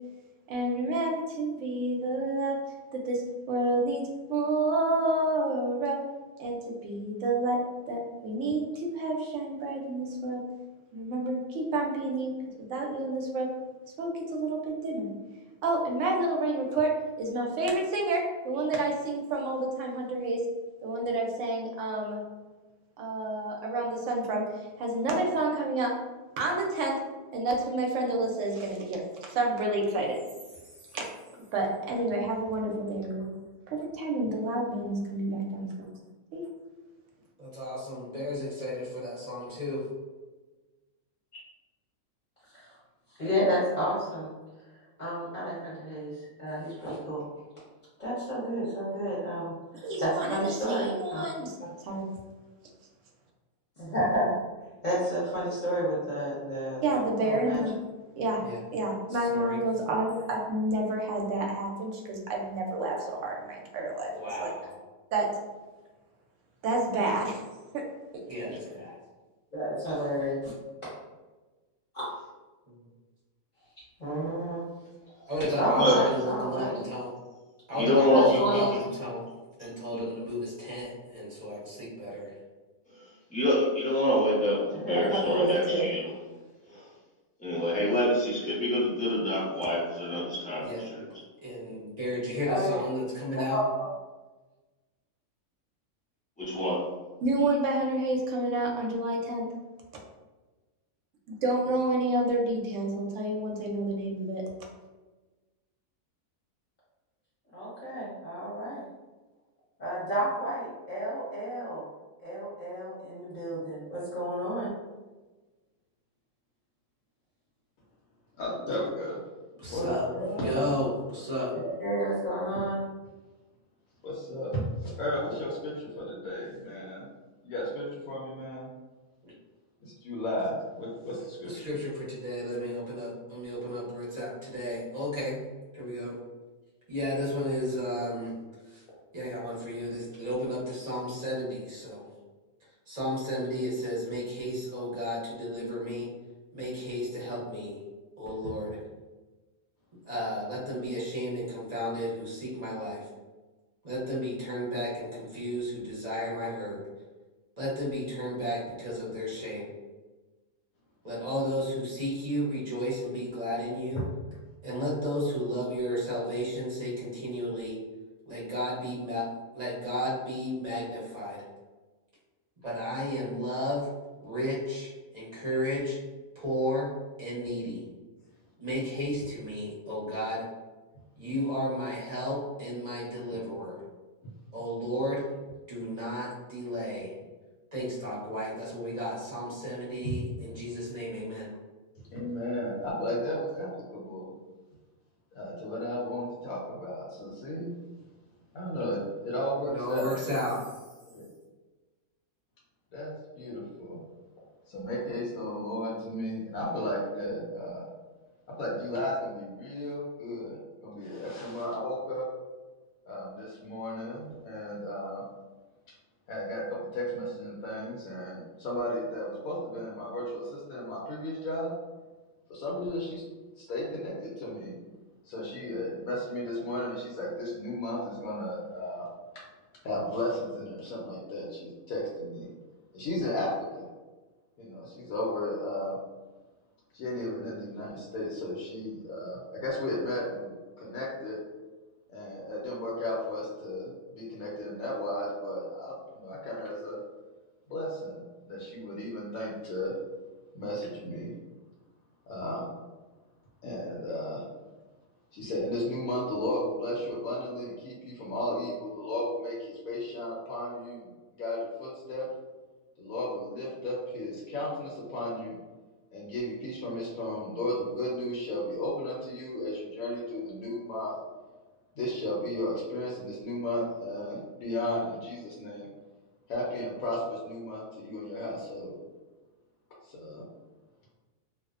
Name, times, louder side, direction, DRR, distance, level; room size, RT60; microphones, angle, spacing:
voice 1, 0.5-2.6 2.9-3.2 3.5-4.0 4.3-6.0 6.4-7.6 7.9-10.4 10.9-12.3 12.7-13.5 14.0-15.1 15.6-16.9 17.2-20.4 20.8-22.2 23.0-24.4 24.8-25.9 26.4-27.0 27.3-30.2 30.9-31.0 31.5-33.4 33.7-35.9 36.3-36.4 49.7-51.5 51.8-52.0 56.8-57.7 58.2-58.4 58.7-64.1 64.4-64.5 65.1-65.3 66.6-67.4 68.5-68.6 85.0-85.8 97.2-99.5 101.3-104.4, right 2 dB, 70° right, 0 dB, 0.8 m, -29 dB
voice 2, 37.4-39.8 58.4-58.6 59.3-59.6 64.1-64.8 68.3-69.0 72.7-72.8 75.3-77.1 77.7-79.3 79.6-82.3 90.6-90.9 91.4-93.6 119.6-120.1 120.4-121.5 129.2-129.3 131.4-135.4 135.7-136.2 136.9-138.3 138.6-138.8 139.1-142.1 142.9-146.1 146.5-147.8 148.2-148.8 150.0-153.1 153.8-156.8 157.6-159.7 161.0-164.1 164.6-167.8 168.3-169.3 169.5-171.4 172.6-173.9 174.2-176.0 176.3-176.9 177.2-177.9 178.6-180.5 181.2-183.8 184.5-185.3 185.7-187.1 187.7-191.5 199.6-200.6, equal, 40° right, -7 dB, 0.7 m, -33 dB
voice 3, 43.2-44.3 45.0-46.1 46.4-47.2 48.0-51.2 53.8-54.3 54.8-57.6 69.5-70.5 70.8-70.9 71.9-72.1 73.8-74.6 75.6-76.8 78.1-78.8 84.7-85.2 92.5-92.8 93.5-93.9 107.5-108.8 109.8-111.8 112.2-114.7 121.5-122.8, equal, 35° left, -9 dB, 0.7 m, -30 dB
voice 4, 77.7-78.4 83.3-86.1 86.7-86.8 87.4-91.0 96.4-96.8, left 1 dB, 10° left, -8 dB, 0.3 m, -26 dB
voice 5, 118.4-119.2 119.6-120.8 124.0-127.1 127.4-128.7 129.8-131.7 184.2-184.3 190.0-190.2 192.1-194.3 195.3-197.7 198.5-200.1 201.1-201.2 202.9-204.0 204.7-207.9 208.5-212.3 213.1-215.2 216.3-221.7 222.5-223.2 223.6-224.7 225.2-229.1 229.3-229.5 229.8-232.5 232.9-233.9 234.6-236.0 236.9-241.4 242.1-247.0 247.7-249.9 250.5-251.3 252.3-252.7 253.6-254.4 255.3-261.1 261.4-262.3 263.0-265.6 266.1-271.2 271.9-275.9 276.5-279.0 280.0-280.4, left 1 dB, 75° left, -5 dB, 1.0 m, -34 dB
2.5 x 2.1 x 2.3 m, 1.2 s
omnidirectional pair, 1.5 m